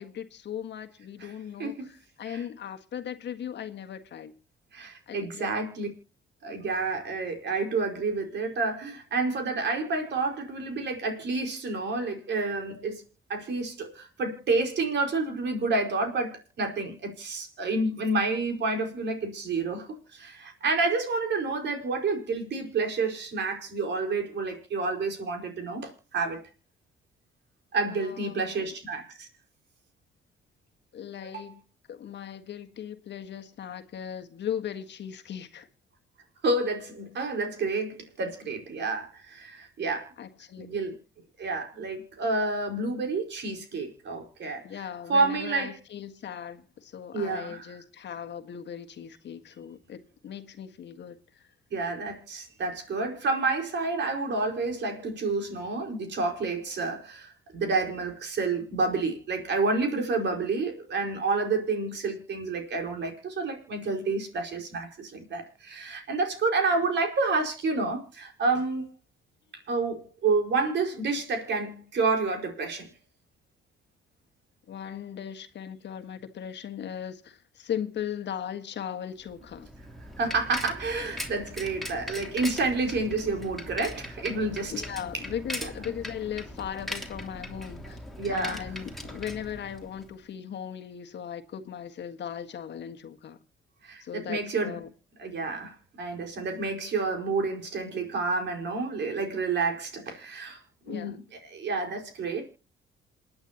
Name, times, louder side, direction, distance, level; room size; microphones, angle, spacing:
voice 1, 0.0-1.7 2.2-4.3 5.1-5.5 27.9-28.7 30.9-31.6 31.9-35.7 40.2-40.7 44.6-51.4 74.7-79.7 84.7-88.0 88.3-93.4 94.0-94.9 100.8-101.2, left 9 dB, 60° left, 1.6 m, -38 dB
voice 2, 1.6-1.9 2.3-2.4 4.7-5.9 6.4-13.0 13.3-26.4 27.7-29.3 31.2-31.5 36.4-40.1 40.6-41.0 41.4-45.7 47.1-47.7 51.7-68.9 69.7-72.9 80.2-84.7 85.1-85.2 85.6-85.7 88.2-88.6 93.8-94.8 95.2-100.6 100.9-102.4, right 3 dB, 65° right, 4.9 m, -29 dB
Bicycle, 79.3-90.2, left 1 dB, ahead, 3.1 m, -40 dB
28.0 x 9.6 x 2.9 m
cardioid pair, 90°, 20 cm